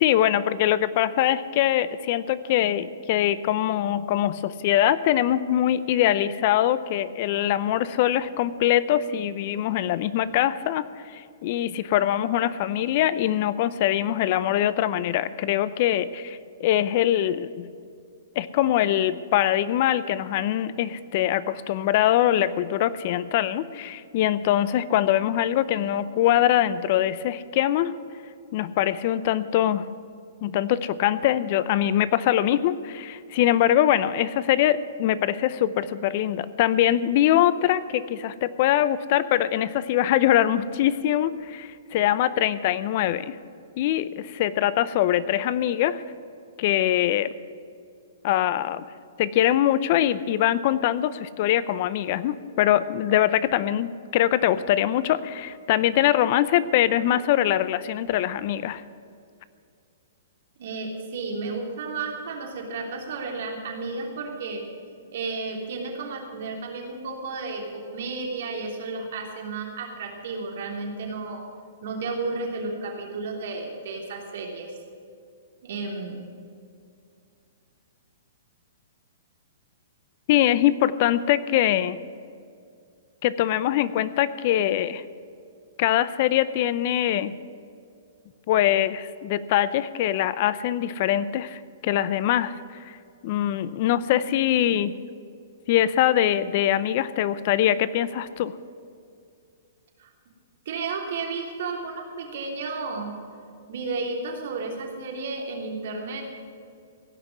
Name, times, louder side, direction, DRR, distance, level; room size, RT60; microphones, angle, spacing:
voice 1, 0.0-10.9 11.1-17.7 18.4-27.9 28.5-29.9 30.4-43.4 43.8-46.0 46.6-47.3 48.2-48.9 49.2-58.8 80.3-82.0 83.2-85.0 85.8-87.3 88.5-93.0 93.2-94.9 95.7-98.5, left 12 dB, 50° left, 16 dB, 0.6 m, -23 dB
voice 2, 60.6-64.7 65.1-71.5 71.8-74.8 75.6-76.2 100.0-100.1 100.6-103.1 103.7-106.3, right 3 dB, 65° right, 1 dB, 3.1 m, -32 dB
16.5 x 6.0 x 9.6 m, 2.4 s
hypercardioid pair, 135°, 0 cm